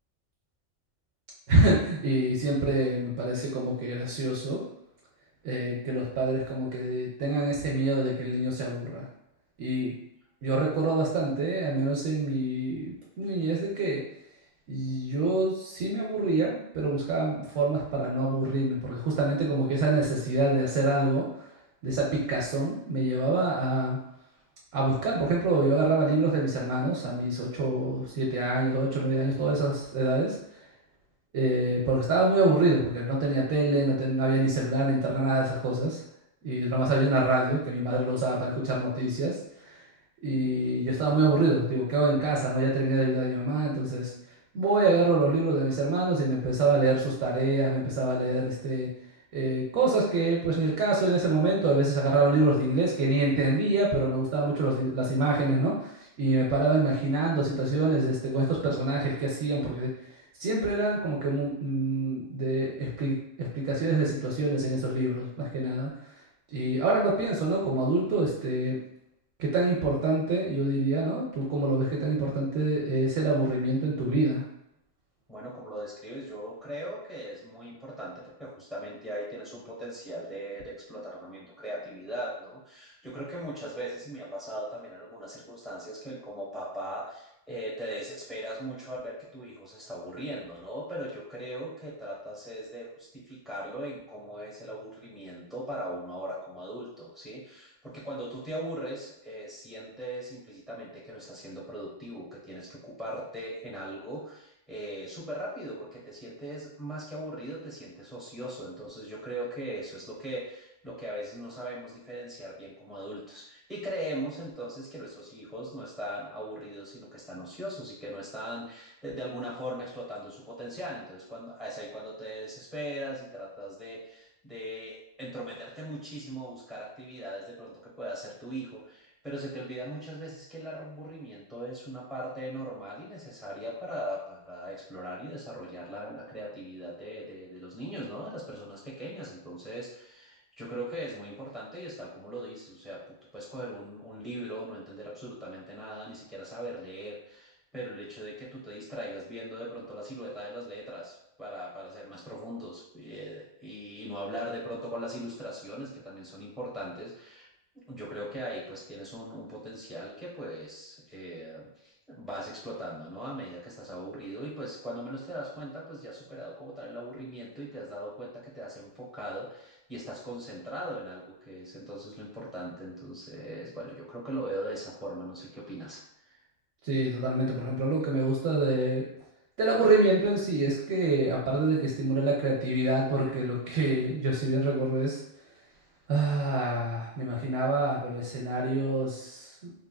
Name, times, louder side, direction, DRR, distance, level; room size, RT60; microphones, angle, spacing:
voice 1, 1.5-4.6 5.4-9.1 9.6-9.9 10.4-14.0 14.7-21.3 21.8-24.0 24.7-30.4 31.3-36.0 36.4-39.4 39.7-39.8 40.2-44.1 44.5-48.9 49.3-55.9 56.2-59.9 60.4-65.9 66.5-68.8 69.4-74.4 176.8-179.1 179.6-185.2 186.1-189.7, right 2 dB, 75° right, -2 dB, 0.9 m, -26 dB
voice 2, 75.3-157.5 157.9-176.4, right 1 dB, ahead, -6 dB, 0.9 m, -39 dB
3.3 x 2.4 x 2.2 m, 0.83 s
omnidirectional pair, 1.3 m